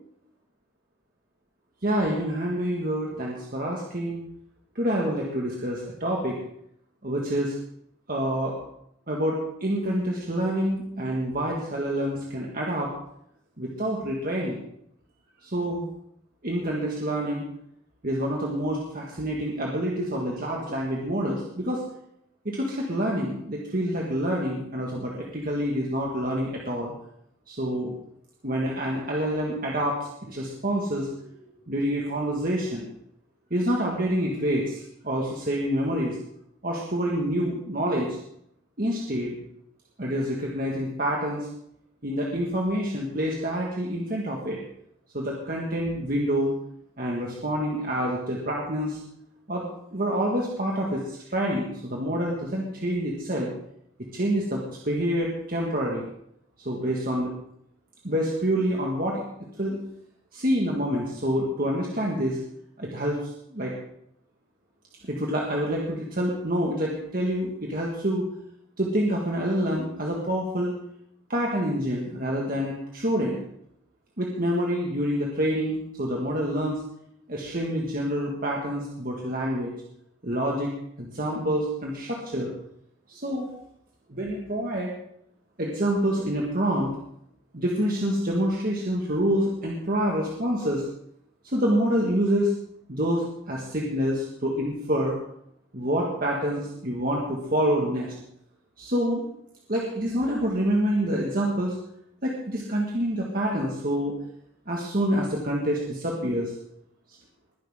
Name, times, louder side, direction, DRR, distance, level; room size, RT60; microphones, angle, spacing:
voice 1, 1.8-4.2 4.8-6.3 7.0-7.5 8.1-8.5 9.1-12.9 13.6-14.6 15.4-15.8 16.4-17.5 18.0-21.8 22.5-26.9 27.5-27.9 28.4-31.3 31.7-32.9 33.5-36.2 36.6-38.2 38.8-39.3 40.0-41.5 42.0-44.6 45.1-46.5 47.0-49.0 49.5-49.6 49.9-53.5 54.1-56.1 56.7-57.3 58.0-59.2 59.6-59.8 60.3-62.4 62.8-63.2 63.5-63.7 65.0-68.2 68.8-70.7 71.3-73.4 74.2-76.8 77.3-79.7 80.2-80.7 81.0-82.5 83.1-83.5 84.1-84.9 85.6-86.9 87.5-90.8 91.4-92.5 92.9-95.1 95.7-98.1 98.8-99.2 99.7-101.8 102.2-104.1 104.7-106.5, equal, 45° right, -2 dB, 1.9 m, -27 dB
21.0 x 10.5 x 3.8 m, 0.74 s
head